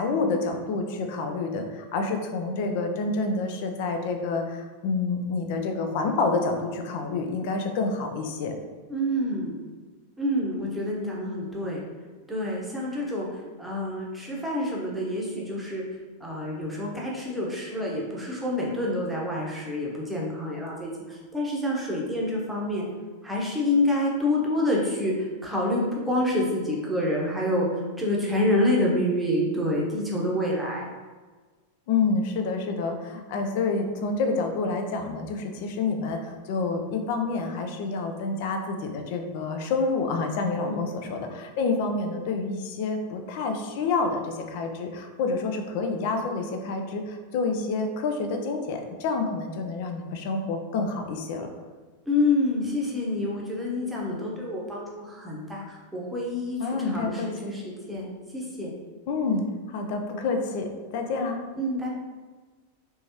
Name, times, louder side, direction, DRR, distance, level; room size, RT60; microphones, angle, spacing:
voice 1, 0.0-8.5 31.9-51.5 56.6-57.5 59.1-61.4, left 3 dB, 50° left, 4 dB, 0.5 m, -28 dB
voice 2, 8.9-9.6 10.2-11.8 12.3-15.8 16.2-22.9 23.2-30.9 40.6-40.8 52.1-56.6 56.9-58.7 61.6-61.9, left 1 dB, 5° right, -4 dB, 0.9 m, -27 dB
3.4 x 2.9 x 2.8 m, 1.4 s
figure-of-eight pair, 90°, 0 cm